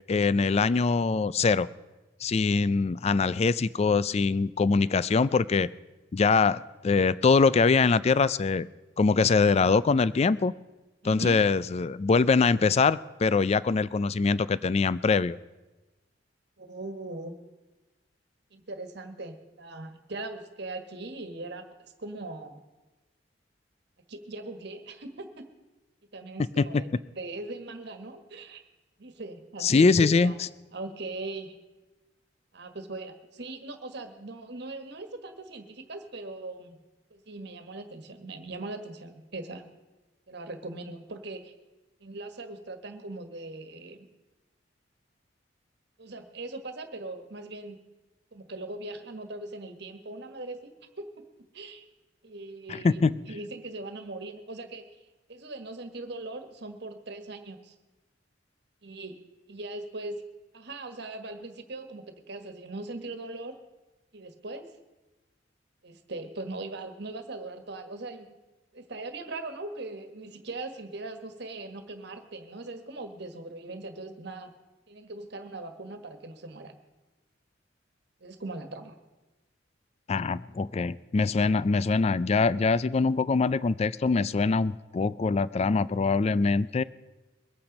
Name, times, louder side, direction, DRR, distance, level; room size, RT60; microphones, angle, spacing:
voice 1, 0.1-1.7 2.2-5.7 6.1-8.7 9.0-10.5 11.0-15.4 26.6-26.8 29.6-30.3 52.7-53.2 80.1-86.8, left 4 dB, 35° left, 18 dB, 0.4 m, -23 dB
voice 2, 11.0-11.5 16.6-17.3 18.5-21.7 22.0-22.6 24.1-25.4 26.1-26.9 27.2-28.6 29.0-30.4 30.7-31.6 32.5-36.8 37.1-39.6 40.3-41.5 42.0-44.1 46.0-47.8 48.3-51.1 51.5-51.9 52.2-54.9 55.3-57.7 58.8-59.2 59.5-60.2 60.5-63.6 64.1-64.7 65.8-68.3 68.7-74.5 74.9-76.7 78.2-78.9, right 2 dB, 65° right, 8 dB, 1.5 m, -40 dB
22.0 x 8.8 x 5.3 m, 1.1 s
head